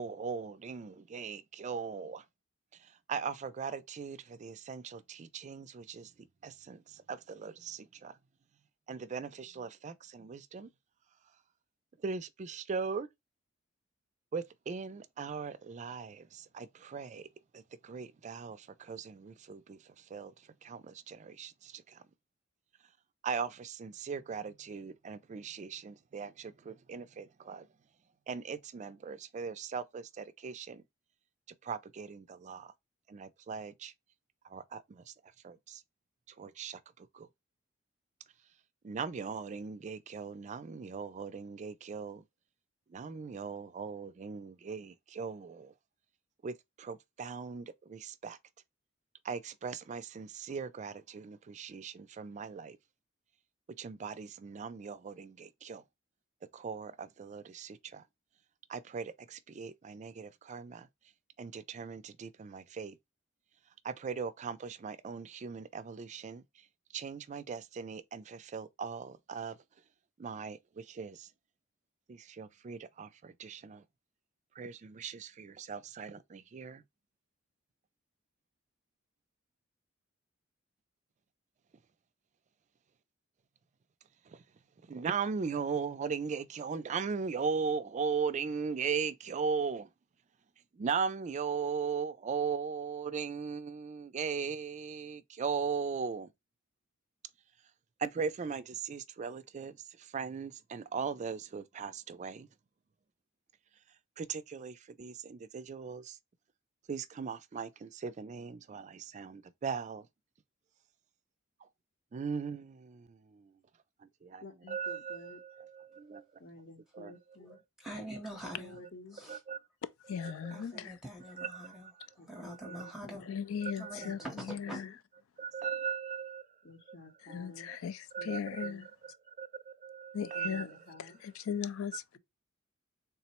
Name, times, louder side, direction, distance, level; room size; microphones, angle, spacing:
voice 1, 0.0-2.2 2.7-6.1 6.4-8.2 8.9-10.7 12.0-13.1 14.3-17.3 17.5-22.0 23.2-27.7 28.3-30.8 31.6-32.7 33.1-33.9 34.4-35.1 35.4-35.8 36.4-37.3 38.8-42.2 42.9-45.7 46.4-48.4 49.2-52.8 53.8-55.8 56.5-58.0 58.7-60.9 61.4-63.0 63.8-66.7 66.9-69.6 70.2-71.3 72.1-73.8 74.5-76.8 84.3-84.4 84.9-89.9 90.7-96.3 98.0-102.5 104.2-106.2 106.9-110.1 111.6-111.7 112.1-113.5 114.0-116.3 116.9-117.1 117.5-117.6 119.3-119.6 120.0-120.6 121.2-122.1 122.5-122.9 123.6-124.1 125.4-126.4 127.3-127.4 127.7-127.8 128.1-130.8 131.9-132.0, right 5 dB, 35° right, 0.3 m, -39 dB
voice 2, 114.4-115.4 116.4-117.6 118.5-119.2 120.1-120.9 122.2-123.4 123.9-124.4 124.6-125.0 126.6-127.8 128.2-128.8 130.3-131.2, left 2 dB, 55° left, 0.8 m, -52 dB
voice 3, 117.8-118.8 119.1-119.4 120.5-121.9 122.2-123.3 123.7-124.8, equal, ahead, 0.7 m, -44 dB
voice 4, 120.1-120.9 123.3-124.2 124.5-124.9 127.3-128.8 130.1-130.7 131.2-131.9, left 7 dB, 80° left, 0.4 m, -37 dB
3.6 x 2.0 x 4.2 m
head